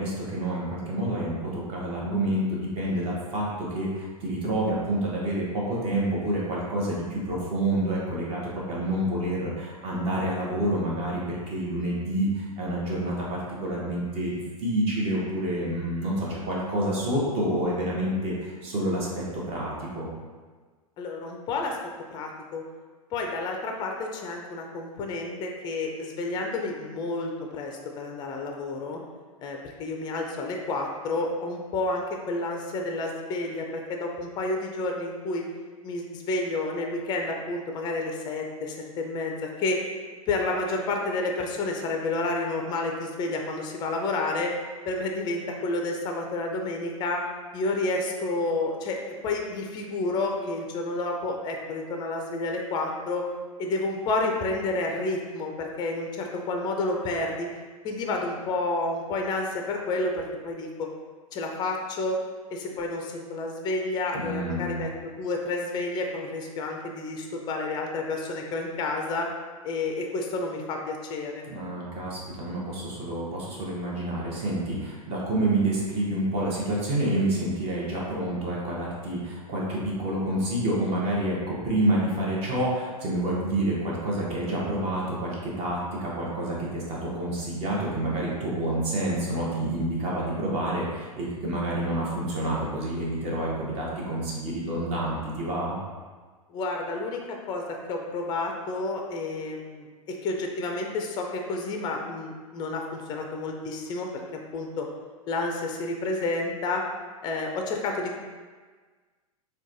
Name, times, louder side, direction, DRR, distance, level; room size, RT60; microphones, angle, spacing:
voice 1, 0.0-8.4 8.7-20.1 64.1-64.8 71.5-95.8, right 1 dB, 30° right, -4 dB, 0.9 m, -28 dB
voice 2, 21.0-21.8 22.1-22.6 23.1-29.0 29.4-35.4 35.8-39.8 40.3-44.5 44.9-47.2 47.5-49.0 49.2-53.2 53.6-57.5 57.8-60.9 61.3-62.2 62.5-69.3 69.6-71.4 96.5-97.6 97.9-104.1 104.5-104.9 105.3-106.8 107.2-108.2, left 2 dB, 25° left, 2 dB, 0.4 m, -30 dB
4.5 x 2.2 x 2.6 m, 1.4 s
figure-of-eight pair, 95°, 19 cm